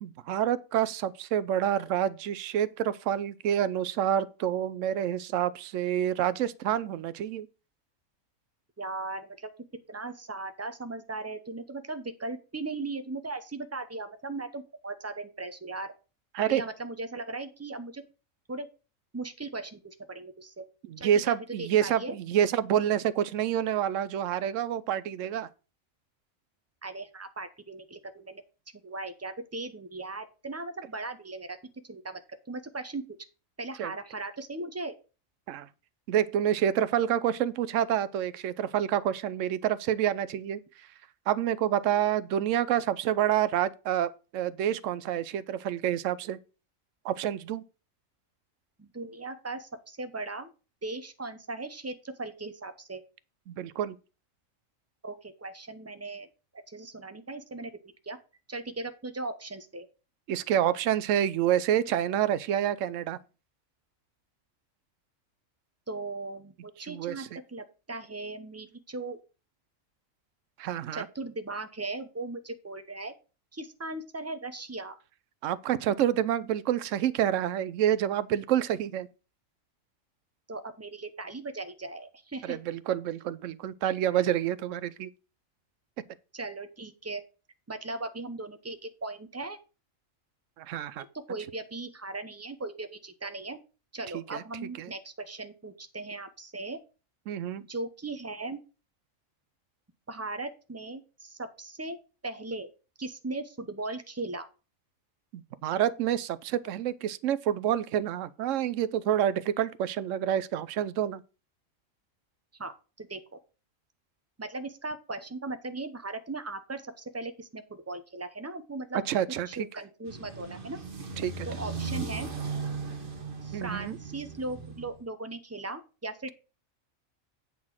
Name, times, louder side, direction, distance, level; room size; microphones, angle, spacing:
voice 1, 0.0-7.5 16.3-16.6 20.8-25.5 33.8-33.9 35.5-35.7 36.1-40.6 41.3-46.4 47.0-47.6 53.5-54.0 60.3-63.2 66.8-67.4 70.6-71.1 75.4-79.1 82.4-85.1 90.6-91.0 94.1-94.4 94.8-94.9 97.3-97.6 105.3-111.2 119.1-119.7 121.2-121.5 123.5-124.0, right 10 dB, 75° right, 0.9 m, -28 dB
voice 2, 8.8-9.5 9.9-15.9 16.4-18.0 18.5-18.7 19.1-20.7 21.0-22.2 26.8-28.4 28.8-31.6 31.9-32.2 32.5-33.0 33.6-35.0 48.8-50.5 50.8-53.0 55.0-56.3 56.7-57.7 58.0-58.2 58.5-59.9 65.9-69.2 70.9-73.1 73.5-75.0 80.5-82.6 86.3-87.2 87.7-89.6 91.1-93.6 93.9-96.8 97.7-98.6 100.1-102.0 102.2-102.7 103.0-104.5 112.6-113.4 114.4-120.8 121.4-122.3 123.4-126.3, right 2 dB, 15° right, 0.5 m, -38 dB
sound 1, 120.1-125.0, right 4 dB, 45° right, 1.4 m, -37 dB
8.7 x 3.9 x 6.1 m
omnidirectional pair, 1.4 m